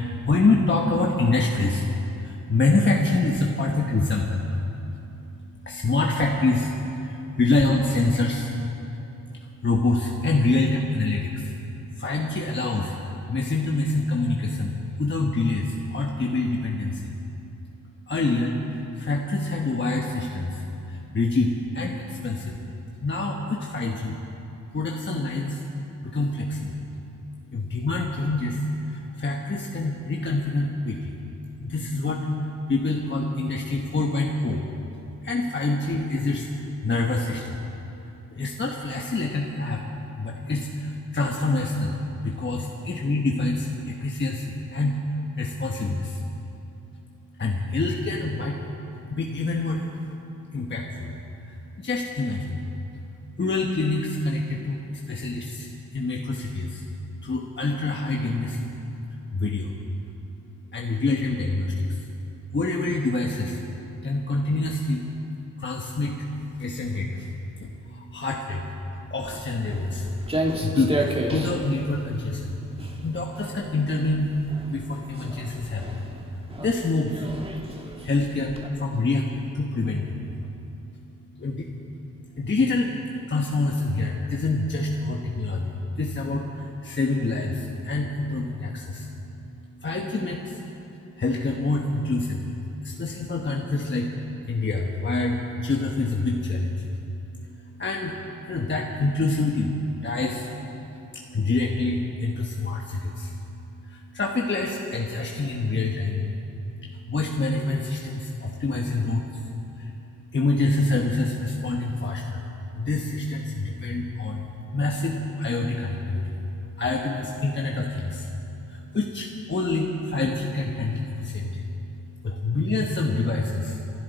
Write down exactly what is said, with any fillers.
When we talk about industries, manufacturing is a perfect example. Smart factories rely on sensors, robots, and real-time analytics. five G allows machine-to-machine communication without delays or cable dependency. Earlier, factories had wired systems, rigid and expensive. Now, with five G, production lines become flexible. If demand changes, factories can reconfigure quickly. This is what people call Industry four point oh, and five G is its nervous system. It's not flashy like an app, but it's transformational because it redefines efficiency and responsiveness. And healthcare might be even more impactful. Just imagine rural clinics connected to specialists in metro cities through ultra high definition video and real time diagnostics. Wearable devices can continuously transmit patient data, heart rate, oxygen levels, Jenks staircase without network congestion. Doctors can intervene before emergencies happen. This moves healthcare from reactive to preventive. Di- Digital transformation here isn't just about technology, it's about saving lives and improving access. five G makes healthcare more inclusive, especially for countries like India, where geography is a big challenge. And you know, that inclusivity ties directly into smart cities. Traffic lights adjusting in real time, waste management systems optimizing routes, emergency services responding faster. These systems depend on massive IoT connectivity. IoT is Internet of Things, which only five G can handle efficiently. With millions of devices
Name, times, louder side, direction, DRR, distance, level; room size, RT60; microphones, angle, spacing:
voice 1, 0.0-8.5 9.3-11.6 11.9-17.1 18.1-22.6 23.0-24.2 24.7-25.6 26.0-26.8 27.5-31.2 31.6-34.7 35.2-37.6 38.3-39.8 40.2-46.2 47.4-48.8 49.1-50.2 50.5-51.2 51.4-52.6 53.4-56.8 57.2-58.8 59.1-59.7 60.7-62.1 62.5-63.6 64.0-65.1 65.6-68.7 69.1-72.6 72.9-74.4 74.6-77.3 77.8-99.8 100.0-100.6 100.9-123.8, left 2 dB, 35° left, 0 dB, 1.2 m, -27 dB
Walk footsteps, 69.2-78.7, right 1 dB, 15° right, 1.7 m, -33 dB
27.5 x 12.0 x 4.2 m, 3.0 s
cardioid pair, 90°, 33 cm